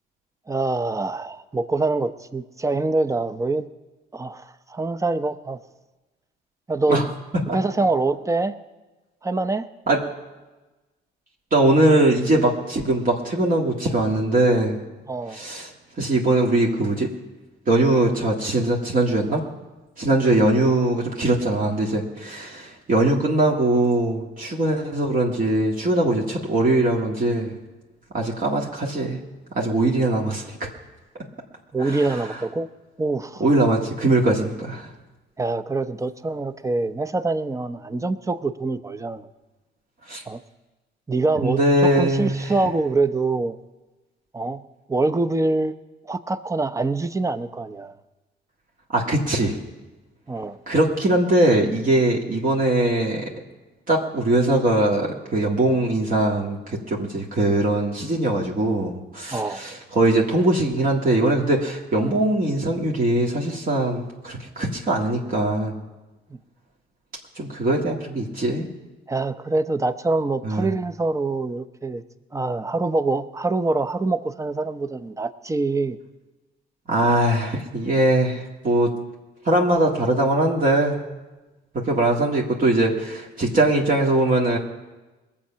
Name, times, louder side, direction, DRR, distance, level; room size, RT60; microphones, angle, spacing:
voice 1, 0.5-3.7 4.1-5.6 6.7-7.1 7.5-8.5 9.2-9.7 15.1-15.4 20.2-20.5 31.7-32.7 33.0-33.4 35.4-39.3 40.3-40.4 41.1-43.6 44.3-44.6 44.9-45.7 46.1-47.9 50.3-50.6 59.3-59.6 66.3-66.4 69.1-72.0 72.3-76.0, right 3 dB, 15° right, 12 dB, 0.7 m, -25 dB
voice 2, 11.5-14.8 15.3-15.7 16.0-17.1 17.7-19.5 20.0-27.5 28.1-29.2 29.5-30.6 31.8-32.2 33.4-34.9 40.1-40.2 41.4-42.5 48.9-49.6 50.7-53.3 53.9-65.7 67.4-68.7 70.4-70.7 76.9-78.9 79.4-81.0 81.7-84.6, right 2 dB, 45° right, -2 dB, 1.8 m, -21 dB
20.5 x 7.4 x 5.7 m, 1.1 s
cardioid pair, 90°, 20 cm